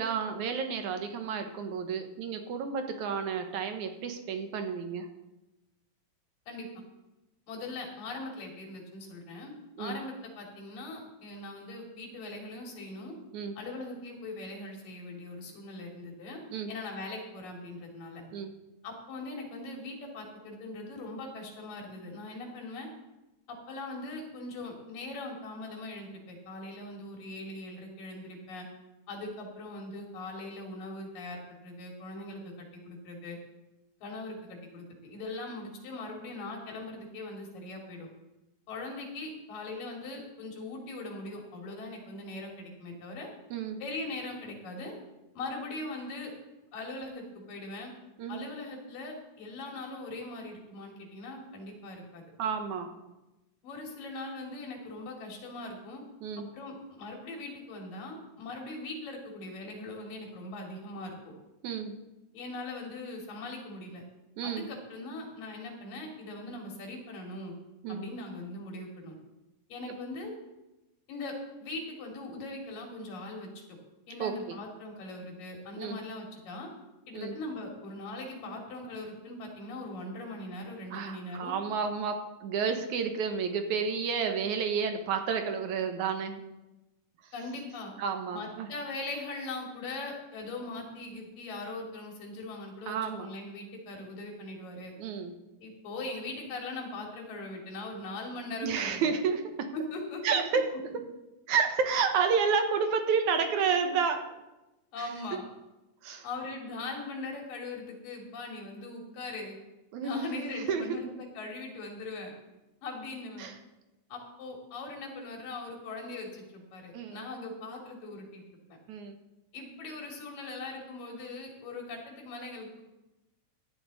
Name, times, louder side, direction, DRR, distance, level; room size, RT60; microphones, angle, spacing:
voice 1, 0.0-5.1 9.8-10.0 13.3-13.5 16.5-16.7 18.3-18.5 43.5-43.8 48.2-48.4 52.4-52.9 56.2-56.5 61.6-62.0 64.4-64.7 67.8-68.1 69.9-70.0 74.2-74.6 75.8-76.0 77.1-77.3 80.9-86.4 87.2-87.3 88.0-88.7 92.9-93.3 94.9-95.3 98.6-99.7 100.2-100.7 101.5-104.2 105.0-105.1 106.0-106.3 109.9-111.0 113.4-113.5 116.9-117.3 118.9-119.2, right 6 dB, 70° right, 6 dB, 2.3 m, -31 dB
voice 2, 6.5-6.8 7.5-9.5 9.8-13.1 13.6-16.4 16.7-18.2 18.8-22.9 23.5-28.7 29.1-33.4 34.0-38.1 38.7-43.3 43.8-44.9 45.3-46.3 46.7-47.9 48.3-52.2 53.6-56.0 56.5-61.2 62.3-64.0 64.4-67.5 67.9-69.1 69.7-70.3 71.1-73.8 74.1-76.7 77.1-81.6 87.3-87.9 88.3-94.9 95.6-99.2 99.7-100.4 104.9-105.4 106.2-109.6 110.0-112.3 112.8-113.5 114.1-118.4 119.5-122.8, left 2 dB, 90° left, 0 dB, 4.1 m, -40 dB
16.5 x 11.5 x 4.0 m, 1.0 s
omnidirectional pair, 3.8 m